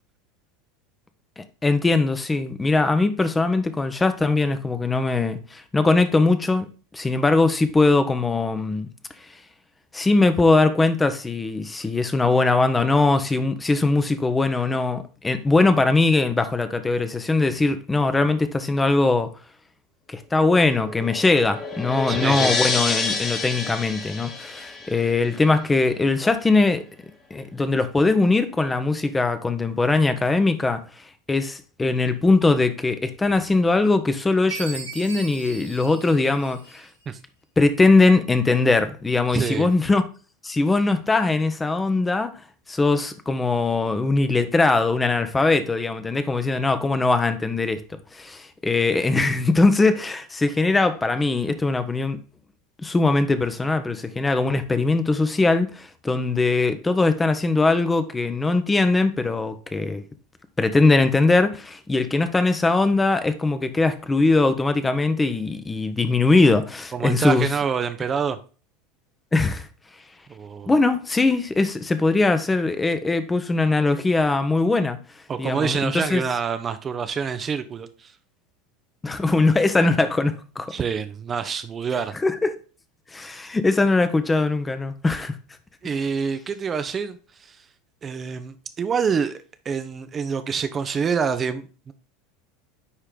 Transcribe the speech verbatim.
E- Entiendo, sí. Mira, a mí personalmente con el jazz también es como que no me, no conecto mucho. Sin embargo, sí puedo como, mm, sí me puedo dar cuenta si, si es una buena banda o no, si, un- si es un músico bueno o no. Eh, bueno para mí, eh, bajo la categorización de decir, no, realmente está haciendo algo que está bueno, que me llega, no, Sí, no sí. bueno en, en lo técnicamente, ¿no? Eh, el tema es que el jazz tiene, eh, donde los podés unir con la música contemporánea académica, es en el punto de que están haciendo algo que solo ellos entienden y los otros, digamos, pretenden entender, digamos, y si vos Sí, no, si vos no estás en esa onda, sos como un iletrado, un analfabeto, digamos, ¿entendés? Como diciendo, no, ¿cómo no vas a entender esto? Eh, entonces se genera, para mí, esto es una opinión sumamente personal, pero se genera como un experimento social donde todos están haciendo algo que no entienden, pero que pretenden entender, y el que no está en esa onda es como que queda excluido automáticamente y, y disminuido como en el traje sus... nuevo del emperador. O, Bueno, sí, es- se podría hacer, eh, eh, pues una analogía muy buena, o como digamos. dicen los yankees, Entonces, una masturbación en círculo. uno, esa no la conozco. Sí, más vulgar. Esa no la he escuchado nunca, ¿no? ¿Y qué te iba a decir? Eh, igual en, en lo que se considera de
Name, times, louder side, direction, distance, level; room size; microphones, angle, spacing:
voice 1, 1.4-6.7 6.9-8.9 9.9-19.3 20.1-26.9 27.3-30.8 31.3-36.9 37.6-40.0 40.4-42.3 42.7-47.8 48.1-52.2 52.8-60.0 60.6-67.5 69.3-69.7 70.7-75.0 75.4-76.2 79.0-80.7 82.2-82.5 83.1-85.3, left 3 dB, 15° left, 0.7 m, -21 dB
sound 1, 20.5-25.5, left 4 dB, 30° left, 1.5 m, -28 dB
voice 2, 22.1-22.5 37.1-37.2 39.3-39.7 66.9-68.4 70.3-70.7 75.3-78.1 80.7-82.1 85.8-87.6 88.0-91.9, right 6 dB, 25° right, 0.6 m, -27 dB
Chime, 34.5-37.1, right 5 dB, 90° right, 1.4 m, -38 dB
9.6 x 3.3 x 3.8 m
figure-of-eight pair, 80°, 0 cm